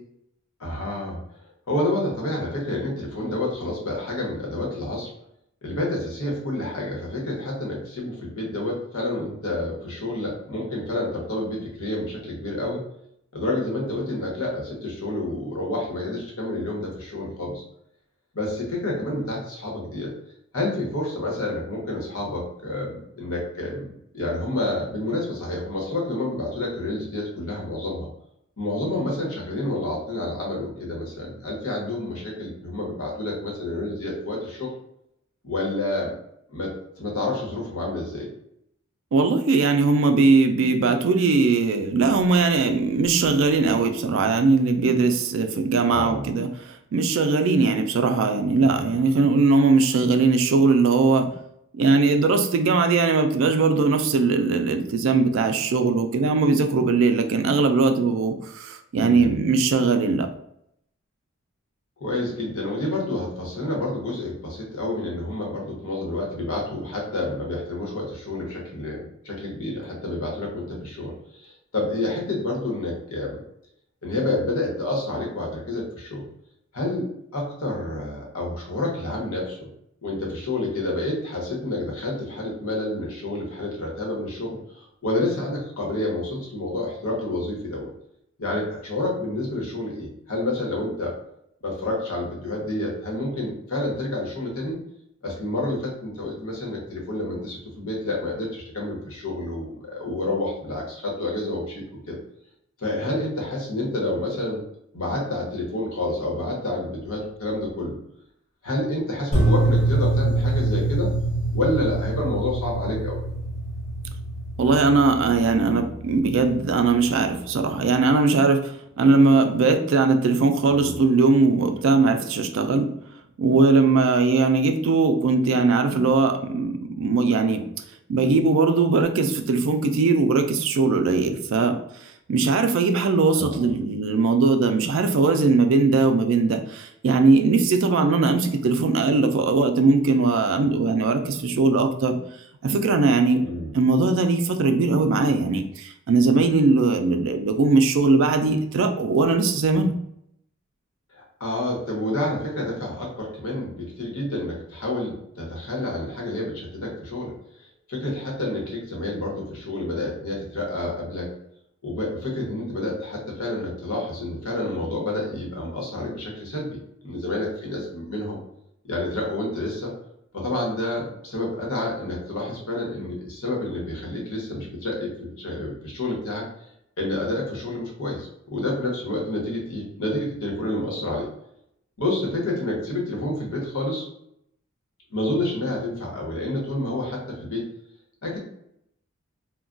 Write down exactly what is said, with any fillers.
أها. هو دوّة الطبيعي على فكرة لإن التليفون دوّة خلاص بقى حاجة من أدوات العصر اللي بقت أساسية في كل حاجة، ففكرة حتى إنّك تسيبه في البيت دوّة فعلًا وأنت في الشغل لأ، ممكن فعلًا ترتبط بيه فكريًا بشكل كبير أوي، لدرجة زي ما أنت قُلت إنّك لأ، سِبت الشغل وروّحت ما قدرتش تكمّل اليوم ده في الشغل خالص. بس الفكرة كمان بتاعة أصحابك ديّة، هل في فرصة مثلًا إنّك ممكن أصحابك آمم، إنّك آمم، يعني هم بالمناسبة صحيح، هم أصحابك اللي هم بيبعتوا لك الreels ديّة كلّها معظمها، معظمهم مثلًا شغالين والّا عاطلين عن العمل وكده مثلًا؟ هل في عندهم مشاكل إن هم بيبعتوا لك مثلًا الreels ديّة في وقت الشغل والّا ما ت ما تعرفش ظروفهم عاملة إزاي؟ والله يعني هم بي بيبعتوا لي لأ، هم يعني مش شغالين أوي بصراحة، يعني اللي بيدرس في الجامعة آه، وكده مش شغالين يعني بصراحة يعني لأ، يعني خلّينا نقول إن هم مش شغالين الشغل اللي هو يعني دراسة الجامعة دي يعني ما بتبقاش برضه نفس ال ال الالتزام بتاع الشغل وكده، هم بيذاكروا بالليل، لكن أغلب الوقت بيبقوا يعني إمم. مش شغالين لأ. كويس جدًا، ودي برضه هتفسّر لنا برضه جزء بسيط أوي من إن هُم برضه في معظم الوقت بيبعتوا حتى ما بيحترموش وقت الشغل بشكل بشكل كبير، حتى بيبعتوا لك وأنت في الشغل. طب هي حتّة برضه إنّك آمم، إن هي بقت بدأت تأثّر عليك وعلى تركيزك في الشغل، هل أكتر آه، أو شعورك العام نَفْسه وأنت في الشغل كده بقيت حسّيت إنّك دخلت في حالة ملل من الشغل، في حالة رتابة من الشغل والّا لسه عندك القابلية ما وصلتش لموضوع احتراق الوظيفي دوّة؟ يعني شعورك بالنسبة للشغل إيه؟ هل مثلًا لو أنت ما اتفرّجتش على الفيديوهات ديّة، هل ممكن فعلًا ترجع للشغل تاني؟ أصل المَرّة اللي فاتت أنت قُلت مثلًا إنّك التليفون لمّا أنت سِبته في البيت لأ، ما قدرتش تكمّل في الشغل وم وروّحت بالعكس، خدته إجازة ومشيت وكده. فهل أنت حاسس إن أنت لو مثلًا بعدت عن التليفون خالص أو بعدت عن الفيديوهات والكلام ده كُلّه، هل أنت حاسس من جوّاك إنّك تقدر تعمل حاجة زي كده والّا لأ، هيبقى الموضوع صعب عليك أوي؟ والله أنا آآ يعني أنا بجد أنا مش عارف بصراحة، يعني أنا مش عارف أنا لمّا بعدت عن التليفون خالص طول اليوم وبتاع ما عرفتش أشتغل، ولمّا يعني جِبته كنت يعني عارف اللي هو م يعني باجيبه برضه باركّز في التليفون كتير وباركّز في الشغل قليل، فمش عارف أجيب حل وسط آه. لل للموضوع ده، مش عارف أوازن ما بين ده وما بين ده، يعني نِفْسي طبعًا إن أنا أمسك التليفون أقل ف وقت ممكن وأم يعني وأركّز في الشغل أكتر، على فكرة أنا يعني إمم. الموضوع ده ليه فترة كبيرة أوي معايا، يعني أنا زمايلي ال ال اللي جُم من الشغل بعدي اترقّوا وأنا لسه زي ما أنا. آه، طب وده على فكرة دافع أكبر كمان بكتير جدًا إنّك تحاول تتخلّى عن الحاجة اللي هي بتشتتك في شغلك، فكرة حتى إنّك ليك زمايل برضه في الشغل بدأت إن هي تترقّى قبلك، وب وفكرة إن أنت بدأت حتى فعلًا إنّك تلاحظ إن فعلًا الموضوع بدأ يبقى مأثّر عليك بشكل سلبي، إن زمايلك في ناس منهم يعني اترقّوا وأنت لسه، فطبعًا ده سبب أدعى إنّك تلاحظ فعلًا إن السبب اللي بيخلّيك لسه مش مترقّي في الش في الشغل بتاعك، إن أدائك في الشغل مش كويس، وده في نفس الوقت نتيجة إيه، نتيجة التليفون اللي مأثّر عليك. بُص، فكرة إنّك تسيب التليفون في البيت خالص، ما أظنش إنّها هتنفع أوي، لإن طول ما هو حتى في البيت أكيد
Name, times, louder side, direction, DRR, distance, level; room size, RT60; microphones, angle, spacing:
voice 1, 0.6-1.2 1.7-5.1 5.6-12.8 13.3-17.6 18.3-20.1 20.5-28.1 28.6-34.7 35.4-36.1 36.5-38.3 45.9-46.3 59.0-59.3 62.0-73.4 74.0-76.2 76.7-79.7 80.0-87.9 88.4-91.1 91.6-94.8 95.2-102.2 102.8-104.6 104.9-107.9 108.6-111.1 111.5-113.2 120.6-121.0 133.3-133.7 143.4-143.7 151.1-157.3 157.6-161.3 161.8-166.7 167.0-168.4 168.8-169.9 170.3-176.5 177.0-181.3 182.0-184.1 185.1-187.6 188.2-188.4, left 2 dB, 90° left, -2 dB, 1.0 m, -29 dB
voice 2, 39.1-51.3 51.7-60.3 114.6-122.9 123.4-127.7 128.1-142.2 142.6-143.4 143.7-149.9, right 3 dB, 65° right, 7 dB, 0.3 m, -20 dB
sound 1, 109.3-117.4, right 2 dB, 30° left, 0.9 m, -26 dB
2.3 x 2.2 x 3.7 m, 0.74 s
head